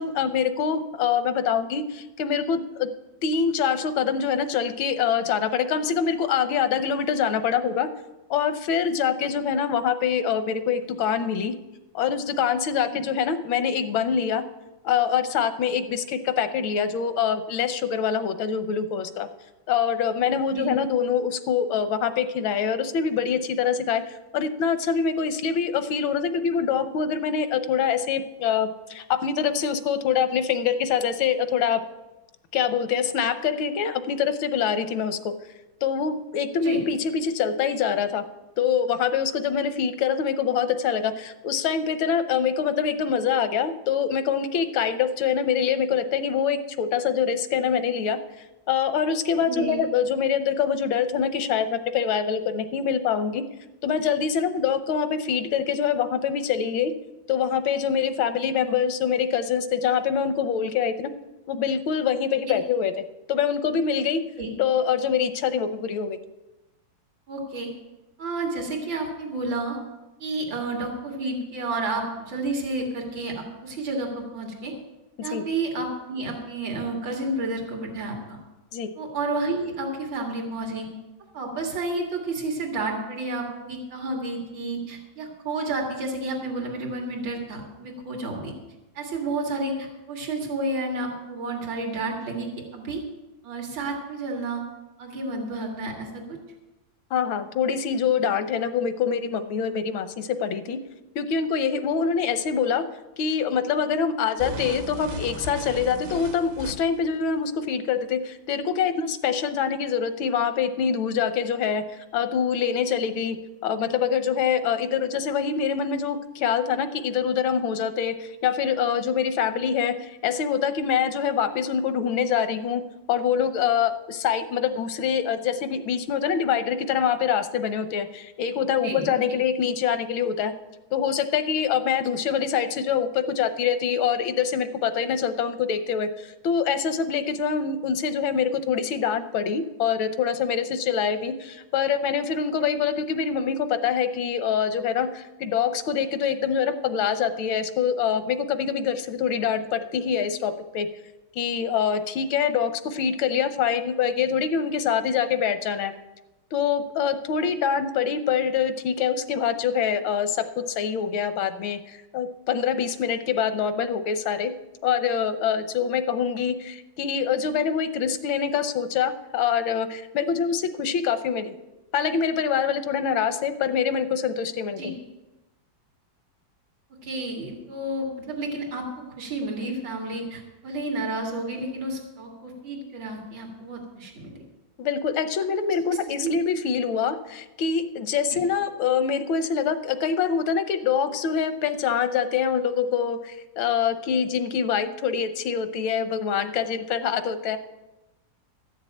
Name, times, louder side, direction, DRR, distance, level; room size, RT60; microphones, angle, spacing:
voice 1, 0.0-2.9 3.2-7.9 8.3-11.5 11.9-14.4 14.8-19.3 19.7-31.8 32.5-35.3 35.8-38.2 38.6-48.2 48.7-53.4 53.8-56.9 57.3-61.1 61.5-62.9 63.3-64.2 64.6-66.2 75.2-75.4 78.7-78.9 97.1-100.8 101.1-102.8 103.2-113.4 113.6-122.8 123.1-130.5 130.9-150.9 151.3-155.9 156.5-164.5 164.8-171.5 171.9-174.9 184.8-197.6, left 7 dB, 85° left, 10 dB, 1.6 m, -25 dB
voice 2, 49.5-49.8 64.4-64.5 67.3-67.7 68.2-69.8 70.2-74.7 75.2-78.4 79.0-80.8 81.3-88.5 89.0-93.0 93.4-94.6 95.0-96.1 128.8-129.4 174.8-174.9 177.0-184.4 185.9-186.3, right 2 dB, 75° right, 1 dB, 2.7 m, -31 dB
sound 1, 104.4-107.1, right 1 dB, 45° right, 1.2 m, -36 dB
13.0 x 6.6 x 8.6 m, 1.1 s
omnidirectional pair, 2.1 m